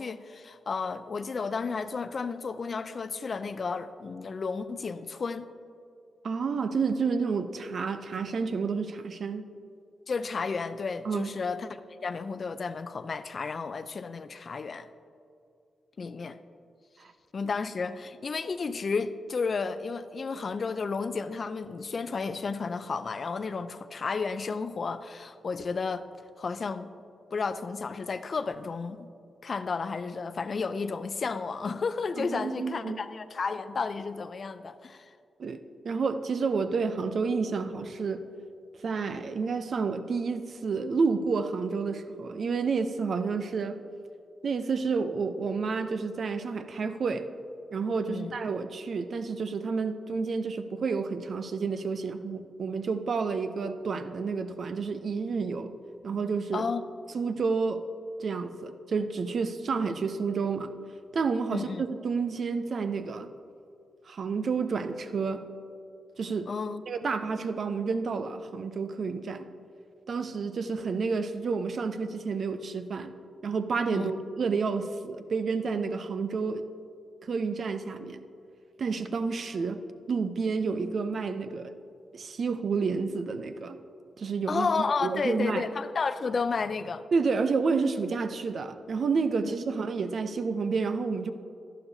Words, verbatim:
去，呃，我记得我当时还专专门坐公交车去了那个嗯龙井村，哦，就是就是那种茶茶山，全部都是茶山。就是茶园，对，就嗯，是他们每家每户都有在门口卖茶，然后我还去了那个茶园里面。因为当时因为一直就是因为因为杭州就龙井他们宣传也宣传的好嘛，然后那种茶茶园生活，我觉得好像不知道从小是在课本中看到了，还是反正有一种向往，就想去看看那个茶园到底是怎么样的。对。然后其实我对杭州印象好是在应该算我第一次路过杭州的时候，因为那一次好像是那一次是我我妈就是在上海开会，然后就是带嗯我去，但是就是他们中间就是不会有很长时间的休息，然后我们就报了一个短的那个团，就是一日游，然后就是哦，苏州这样子，就只去上海去苏州嘛。但我们好像就是嗯嗯中间在那个杭州转车，就是那嗯，个大巴车把我们扔到了杭州客运站。当时就是很那个是，就我们上车之前没有吃饭，然后八点多嗯，饿得要死，被扔在那个杭州客运站下面。但是当时路边有一个卖那个西湖莲子的那个，就是有哦那种哦哦，对对对，人会卖。他们到处都卖那个。对对，而且我也是暑假去的，然后那个其实好像也在西湖旁边，然后我们就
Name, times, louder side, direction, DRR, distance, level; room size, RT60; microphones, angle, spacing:
voice 1, 0.0-5.5 10.1-14.9 16.0-16.4 17.3-26.1 26.4-26.9 27.3-29.1 29.4-35.1 48.1-48.3 56.5-56.8 61.5-61.8 66.5-66.8 73.9-74.1 84.5-87.0 89.4-89.6, left 4 dB, 55° left, 12 dB, 0.5 m, -32 dB
voice 2, 6.2-9.5 11.0-11.3 17.0-17.1 32.2-33.0 35.4-35.6 35.8-38.2 38.8-43.8 44.4-47.3 47.7-55.7 56.0-56.7 57.1-57.8 58.2-60.7 61.1-63.3 64.1-65.4 66.2-66.5 66.9-69.5 70.1-73.1 73.4-76.6 77.2-78.2 78.8-79.8 80.1-81.7 82.1-83.8 84.2-85.6 87.1-91.3, right 4 dB, 65° right, 9 dB, 0.6 m, -30 dB
12.0 x 11.5 x 2.8 m, 2.6 s
supercardioid pair, 45°, 0 cm